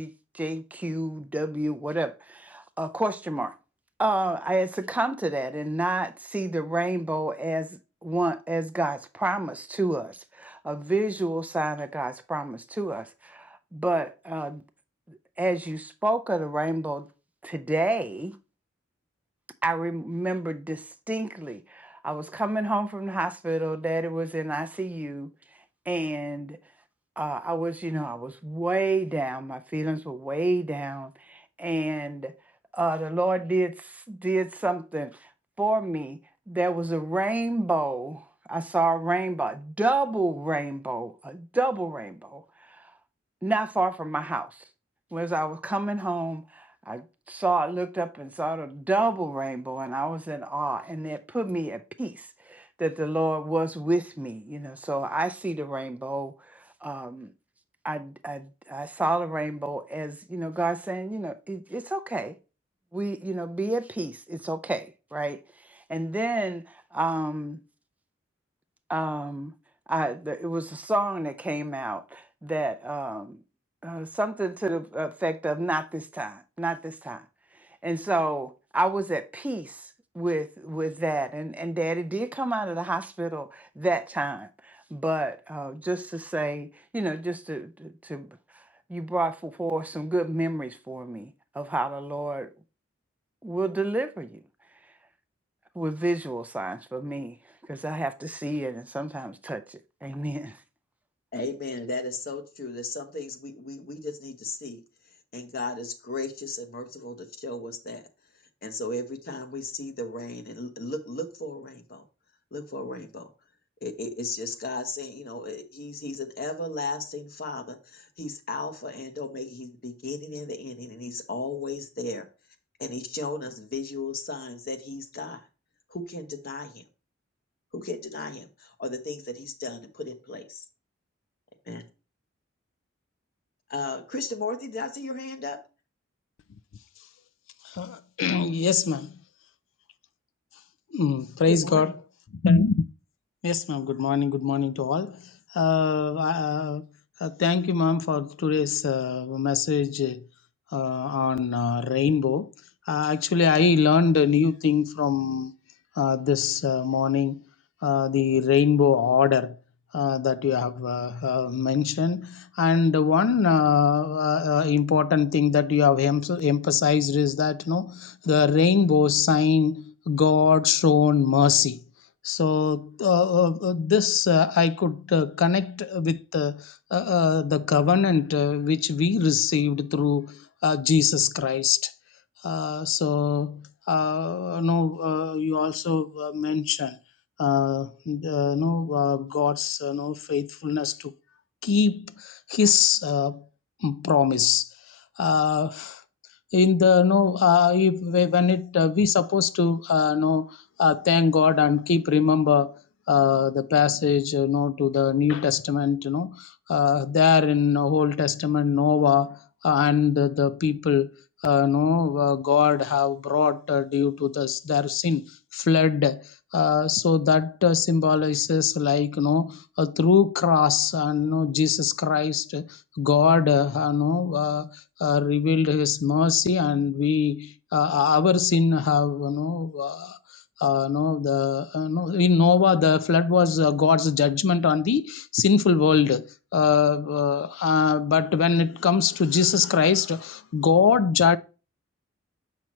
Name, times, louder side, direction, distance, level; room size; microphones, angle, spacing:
voice 1, 0.0-3.5 4.0-14.6 15.1-17.1 17.4-18.4 19.6-25.3 25.9-26.6 27.2-32.3 32.7-35.3 35.6-36.2 36.5-42.9 43.4-44.6 45.1-57.3 57.8-62.4 62.9-65.4 65.7-67.6 68.9-69.5 69.9-73.4 73.8-77.2 77.8-79.9 80.1-88.3 88.9-92.5 93.4-94.4 95.8-97.4 97.7-100.6, right 2 dB, 10° right, 0.3 m, -29 dB
voice 2, 101.3-104.8 105.3-108.1 108.6-112.0 112.5-113.3 113.8-122.3 122.8-125.4 125.9-126.8 127.7-130.6 131.7-131.9 133.7-135.6 141.5-142.0, left 3 dB, 50° left, 1.1 m, -35 dB
voice 3, 137.7-139.1 140.9-141.9 142.4-142.9 143.4-145.2 145.5-146.8 147.2-150.2 150.7-152.5 152.9-155.5 156.0-157.4 157.8-159.6 159.9-171.8 172.2-181.9 182.4-187.0 187.4-191.1 191.6-193.4 193.8-194.7 195.2-196.0 196.5-202.8 203.1-209.4 209.6-211.1 211.4-215.2 215.5-216.2 216.5-222.7 223.0-224.7 225.0-230.2 230.6-236.2 236.5-241.4, left 7 dB, 90° left, 0.4 m, -22 dB
7.4 x 5.7 x 3.1 m
head